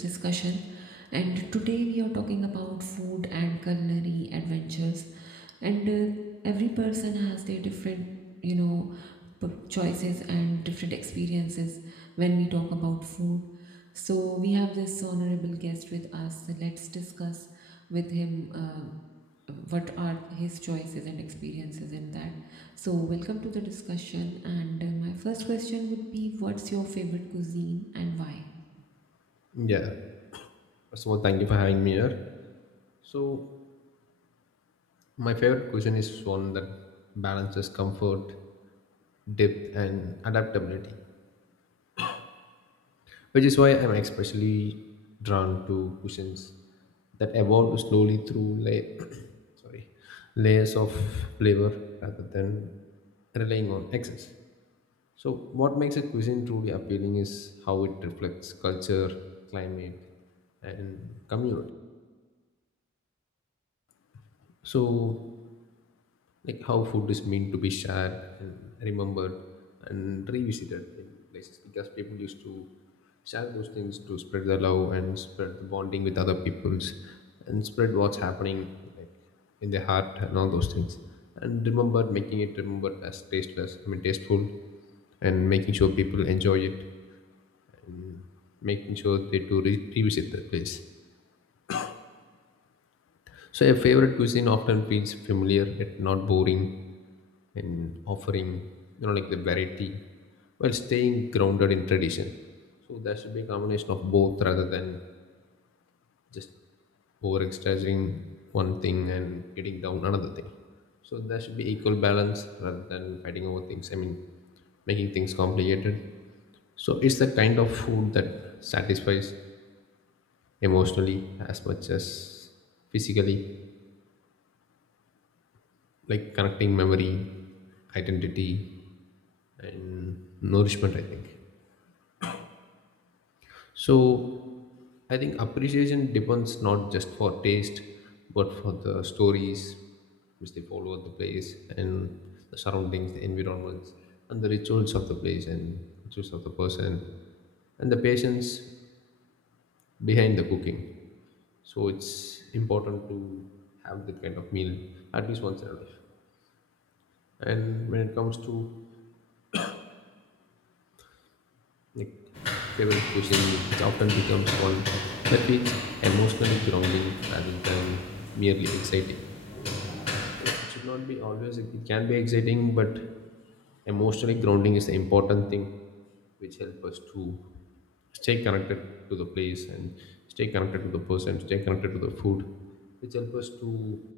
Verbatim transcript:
discussion, and today we are talking about food and culinary adventures. And uh, every person has their different you know p- choices and different experiences when we talk about food. So we have this honorable guest with us. So let's discuss with him uh, what are his choices and experiences in that. So welcome to the discussion, and uh, my first question would be, what's your favorite cuisine and why? Yeah. First of all, thank you for having me here. So, my favorite cuisine is one that balances comfort, depth, and adaptability, which is why I'm especially drawn to cuisines that evolve slowly through lay, sorry, layers of flavor rather than relying on excess. So, what makes a cuisine truly appealing is how it reflects culture, climate, and community. So, like how food is meant to be shared and remembered and revisited in places, because people used to share those things to spread the love and spread the bonding with other peoples and spread what's happening like in their heart and all those things, and remembered, making it remembered as tasteless I mean tasteful, and making sure people enjoy it, making sure they do re- revisit the place. So a favorite cuisine often feels familiar yet not boring, and offering you know like the variety while staying grounded in tradition. So there should be a combination of both rather than just over exaggerating one thing and getting down another thing. So there should be equal balance rather than fighting over things. I mean, making things complicated. So it's the kind of food that satisfies emotionally as much as physically, like connecting memory, identity, and nourishment, I think. So I think appreciation depends not just for taste but for the stories which they follow at the place, and the surroundings, the environments, and the rituals of the place and rituals of the person, and the patience behind the cooking. So it's important to have that kind of meal at least once in a life. And when it comes to like favorite cuisine, it often becomes one that feels emotionally grounding rather than merely exciting. It should not be always, it can be exciting, but emotionally grounding is the important thing which help us to stay connected to the place and stay connected to the person, stay connected to the food, which help us to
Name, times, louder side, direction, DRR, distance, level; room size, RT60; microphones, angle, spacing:
voice 1, 0.0-6.1 6.4-8.0 8.4-9.1 9.4-13.4 13.7-18.9 19.5-28.5, right 2 dB, 45° right, 6 dB, 0.4 m, -31 dB
voice 2, 29.5-29.9 30.3-30.5 30.9-32.2 33.1-33.4 35.2-36.7 37.2-38.2 39.3-40.9 42.0-42.3 43.3-44.7 45.2-46.5 47.2-49.2 49.6-49.8 50.1-51.8 52.0-52.7 53.3-54.3 55.2-59.1 59.5-59.9 60.6-61.7 64.6-65.2 66.4-69.3 69.9-71.5 71.7-72.6 73.3-77.1 77.5-78.7 79.0-79.1 79.6-80.9 81.4-84.5 85.2-86.7 87.9-88.2 88.6-90.8 91.7-92.0 93.4-96.7 97.5-98.6 99.0-100.0 100.6-102.3 102.9-105.0 106.3-106.5 107.2-108.2 108.5-110.3 111.1-114.2 114.9-116.0 116.8-118.3 118.6-119.3 120.6-122.5 122.9-123.4 126.1-127.3 127.9-128.7 129.6-130.2 130.4-131.2 132.2-132.5 133.5-134.2 135.1-137.7 138.4-139.7 140.4-142.1 142.5-143.8 144.3-145.8 146.2-147.0 147.8-148.6 150.0-150.8 151.8-153.4 153.8-154.8 155.1-155.8 157.4-158.7 159.5-159.8 161.9-162.1 162.8-164.8 165.3-165.7 166.0-168.0 168.3-169.2 170.4-173.0 173.9-175.7 176.4-177.4 178.1-179.9 180.4-182.4 183.0-184.0, left 6 dB, 85° left, 12 dB, 0.3 m, -27 dB
sound 1, 162.3-170.5, left 3 dB, 30° left, 0.6 m, -32 dB
9.6 x 3.3 x 5.1 m, 1.5 s
head